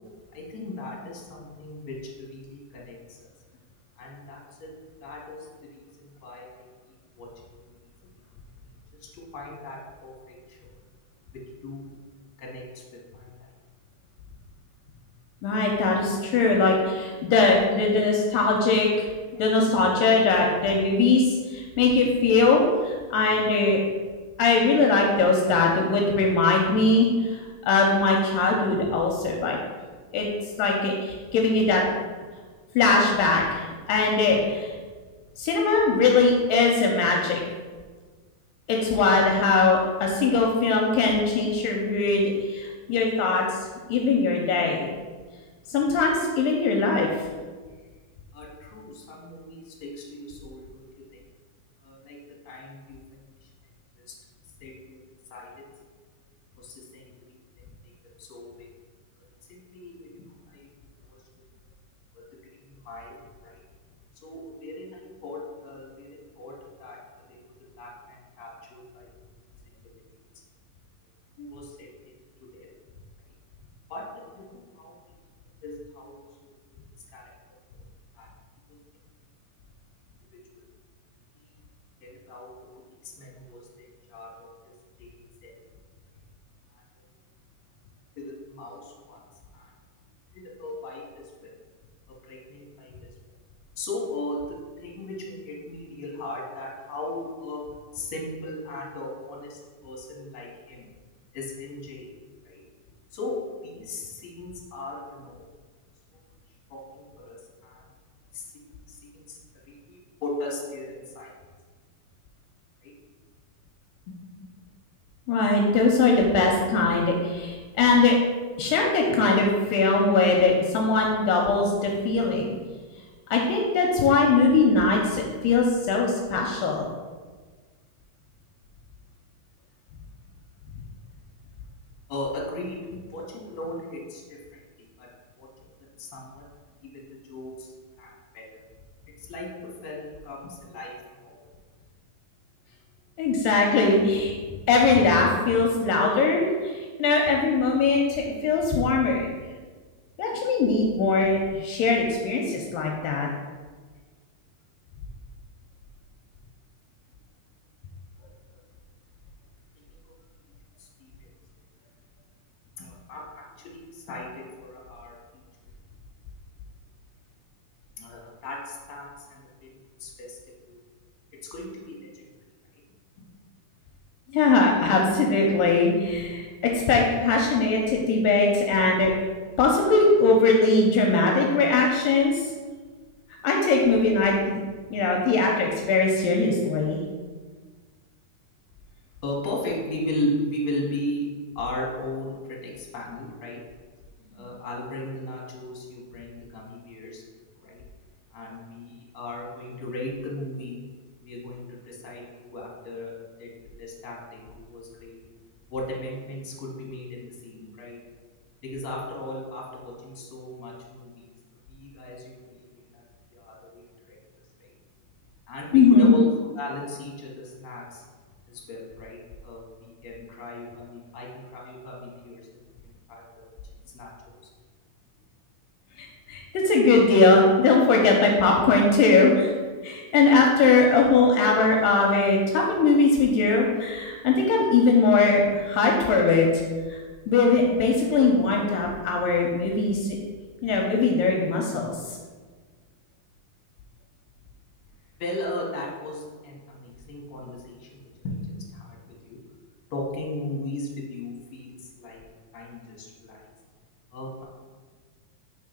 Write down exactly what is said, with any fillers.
I think that is something which really connects us, and that's it. That is the reason why I keep watching movies again and again, just to find that perfect show which do connects with my life. Right, that is true. Like the the, the nostalgic, the nostalgia that the movies make you feel, and uh, I really like those that would remind me of my childhood. Also, like it's like uh, giving you that flashback, and uh, cinema really is a magic. It's wild how a single film can change your mood, your thoughts, even your day. Sometimes even your life. Uh, true, some movies sticks to your soul, don't you think? Uh, like the kind you finish and just sit with the silence, processing everything absorbing. Uh, recently, you know, I watched uh, The Green Mile, right? So wherein I thought, uh, wherein thought that there was a black man captured by police and villains, and he was sentenced to death, right? But you know how he, his how so his character was that he was different individual. He cared about the policeman who was in charge of his jail cell, right? And uh, the mouse once and killed a wife as well, a pregnant wife as well. So uh, the thing which will hit me real hard that how a simple and uh, honest person like him is in jail, right? So these scenes are, you know, so much shocking for us, and these sce- scenes really put us there in silence, right? Right, those are the best kind. And sharing that kind of film with someone doubles the feeling. I think that's why movie nights feel so special. Uh, agreed. Watching alone hits differently, but watching with someone, even the jokes land better. It's like the film comes alive more. Exactly. Every laugh feels louder. You know, every moment feels warmer. We actually need more shared experiences like that. Speaking of huge experience, uh, I'm actually excited for our future movie. Uh, that Stamps and Opinions Festival. It's going to be legendary, right? Yeah, absolutely. Expect passionate debates and possibly overly dramatic reactions. I take movie night, you know, theatrics very seriously. Uh, perfect. We will we will be our own critics panel, right? Uh, I'll bring the nachos, you bring the gummy bears, right? And we are going to rate the movie. We are going to decide who actor did the best acting, who was great, what amendments could be made in the scene, right? Because after all, after watching so much movies, we guys, you know, believing that we are the great directors, right? And we could have also Mhm. balanced each other's snacks as well, right? Uh, we can try your gummy. I can try your gummy bears, and you can try the cheese nachos. That's a good deal. Don't forget my popcorn too. And after a whole hour of uh, talking movies with you, I think I'm even more hyped for it. We've basically warmed up our movies, you know, movie nerd muscles. Well, uh, that was an amazing conversation which I just had with you. Talking movies with you feels like time just flies. Uh,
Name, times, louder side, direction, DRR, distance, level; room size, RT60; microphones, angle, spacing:
voice 1, 0.3-3.2 4.0-4.7 5.0-5.5 5.7-6.6 7.2-7.7 9.0-10.8 11.6-12.0 12.4-12.8 13.1-13.3 48.3-50.8 51.1-51.2 51.8-52.2 52.5-53.0 53.4-53.5 54.0-54.1 54.6-55.0 55.3-55.6 56.6-57.4 58.2-58.7 59.5-60.7 61.1-61.2 62.6-63.2 63.4-63.6 64.2-67.0 67.3-67.4 67.7-69.1 71.4-71.9 72.5-72.7 73.9-74.0 74.4-75.0 75.6-76.5 77.1-77.2 78.2-78.3 82.0-82.5 83.0-85.6 88.2-89.2 89.5-89.7 90.3-91.5 92.1-93.1 93.8-94.4 94.8-97.6 97.9-100.9 101.3-102.1 102.5-102.6 103.1-103.4 103.6-105.4 106.1-106.2 106.7-107.8 108.3-108.4 108.9-109.4 109.7-111.3 112.8-112.9 114.1-114.2 132.1-135.1 135.4-135.7 136.0-136.5 136.8-137.0 137.3-138.4 139.2-140.9 141.2-141.5 160.8-161.3 162.8-165.4 168.0-170.4 170.6-170.8 171.4-172.3 173.2-173.3 189.2-191.2 191.6-193.6 194.3-197.2 197.6-197.8 198.3-200.8 201.2-203.1 203.4-203.5 203.8-205.2 205.7-208.0 208.6-211.3 211.7-213.0 213.3-214.2 214.6-214.7 215.5-216.3 216.5-218.0 218.5-222.4 222.8-223.5 223.9-224.4 245.2-249.0 249.3-249.4 249.9-252.2 252.5-253.5 254.1-254.4, left 1 dB, 60° left, -2 dB, 2.1 m, -37 dB
voice 2, 15.4-19.1 19.4-23.8 24.4-29.6 30.1-30.3 30.6-31.8 32.7-34.7 35.4-37.4 38.7-43.5 43.9-44.9 45.7-47.1 115.3-118.2 118.6-122.6 123.3-126.9 143.2-144.4 144.7-149.3 150.2-153.3 174.3-179.1 179.6-182.5 183.4-184.6 184.9-187.0 215.7-216.1 226.0-229.5 229.8-236.5 236.9-237.0 237.3-240.2 240.6-242.2, left 3 dB, 85° left, 0 dB, 2.2 m, -21 dB
5.8 x 3.7 x 5.0 m, 1.4 s
omnidirectional pair, 4.1 m